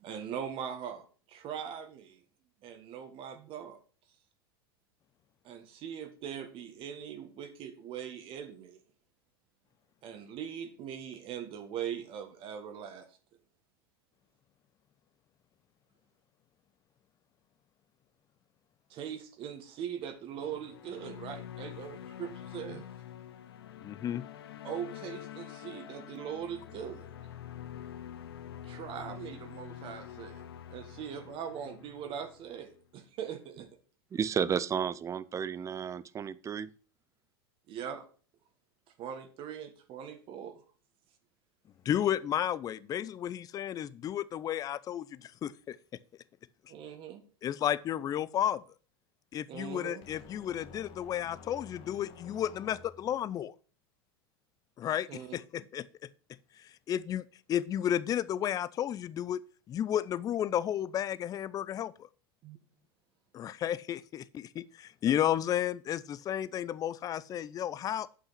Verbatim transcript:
and know my heart. Try me and know my thoughts, and see if there be any wicked way in me, and lead me in the way of everlasting. Taste and see that the Lord is good, right? That's what the scripture says. Mm-hmm. Oh, taste and see that the Lord is good. Try me, the Most High said, and see if I won't do what I said. You said that Psalms one thirty-nine, twenty-three? Yeah, twenty-three and twenty-four. Do it my way. Basically what he's saying is do it the way I told you to do it. Mm-hmm. It's like your real father. If you mm-hmm. would have if you would have did it the way I told you to do it, you wouldn't have messed up the lawnmower. Right? Mm-hmm. if you if you would have did it the way I told you to do it, you wouldn't have ruined the whole bag of Hamburger Helper. Right? You know what I'm saying? It's the same thing the Most High said, yo, how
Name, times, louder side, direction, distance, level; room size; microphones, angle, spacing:
voice 1, 0.0-2.2 2.6-3.8 5.4-8.8 10.0-13.1 18.9-22.8 24.6-27.1 28.6-30.4 30.7-33.7 37.7-38.0 39.0-40.6 46.7-47.2 49.5-50.0 55.1-55.4 62.4-62.6, right 8 dB, 45° right, 1.5 m, -41 dB
sound 1, 20.3-32.8, left 10 dB, 75° left, 0.9 m, -46 dB
voice 2, 23.8-24.2 41.8-45.8 47.4-48.6 49.3-53.5 54.8-56.1 56.6-59.4 59.7-62.1 63.3-68.1, left 10 dB, 30° left, 0.5 m, -32 dB
voice 3, 34.1-36.7, right 7 dB, 25° right, 0.6 m, -32 dB
sound 2, 50.0-53.3, left 5 dB, 45° left, 1.5 m, -51 dB
8.5 x 5.7 x 5.7 m
hypercardioid pair, 100°, 13 cm